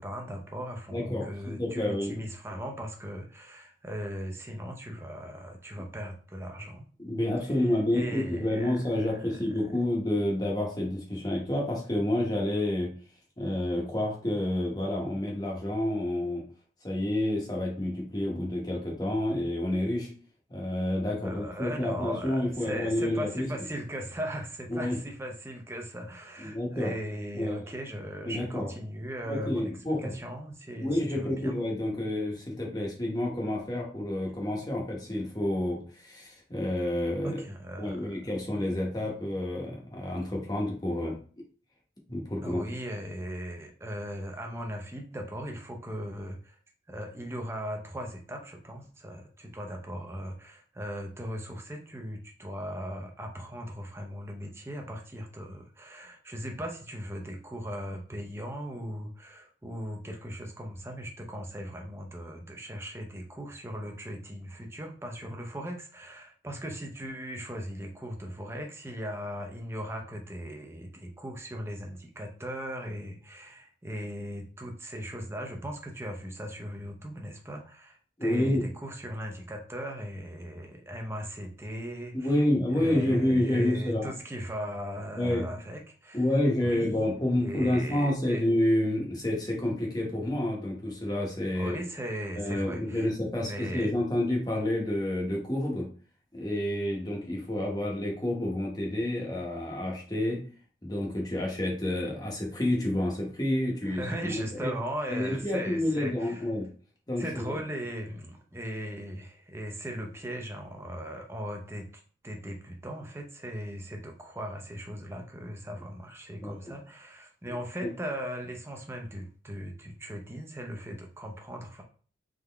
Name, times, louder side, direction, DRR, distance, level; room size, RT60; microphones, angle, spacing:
voice 1, 0.0-6.9 7.9-9.4 21.2-29.7 30.0-31.6 37.2-38.3 42.4-46.6 46.9-82.3 82.7-86.2 86.6-87.0 87.4-88.4 91.5-93.1 93.4-93.9 103.8-106.5 107.2-111.9 112.2-121.8, equal, 15° right, 2 dB, 0.6 m, -38 dB
voice 2, 0.9-2.2 7.0-12.9 13.4-16.4 16.8-20.1 20.5-23.5 24.7-25.0 26.4-26.9 27.3-27.6 28.3-28.7 29.2-30.1 30.8-37.4 37.8-41.1 42.1-42.6 78.2-78.6 82.1-84.1 85.2-85.4 86.1-91.8 92.4-95.9 96.3-100.4 100.8-104.7 105.1-106.7 107.1-107.6 116.4-116.7 117.8-117.9, left 1 dB, 20° left, -1 dB, 1.0 m, -29 dB
3.7 x 3.4 x 3.4 m, 0.41 s
head